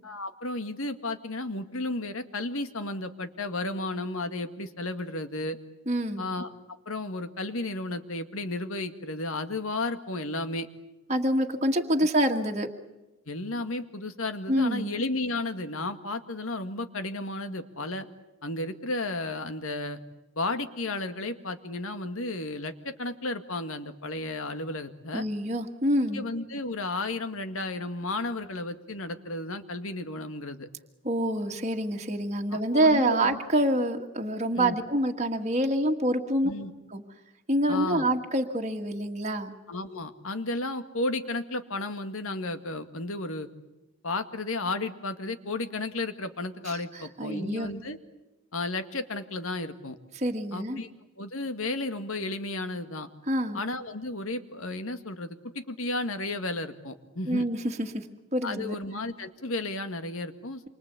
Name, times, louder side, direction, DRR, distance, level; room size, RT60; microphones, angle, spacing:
voice 1, 0.0-5.6 6.2-6.5 6.9-10.7 13.3-18.1 18.4-20.0 20.4-25.3 26.1-30.7 32.5-33.4 34.6-34.8 36.4-36.7 37.7-38.1 39.7-43.5 44.0-48.0 48.5-50.0 50.5-50.9 51.2-53.1 53.5-57.5 58.4-60.7, left 2 dB, 65° left, 9 dB, 1.9 m, -33 dB
voice 2, 5.9-6.3 11.1-12.7 14.5-14.9 25.1-26.2 31.0-36.5 36.9-37.0 37.5-39.5 46.9-47.7 50.2-50.8 53.3-53.6 57.3-58.0 58.3-58.7, right 1 dB, 30° right, 2 dB, 1.8 m, -26 dB
28.0 x 24.5 x 8.3 m, 1.0 s
head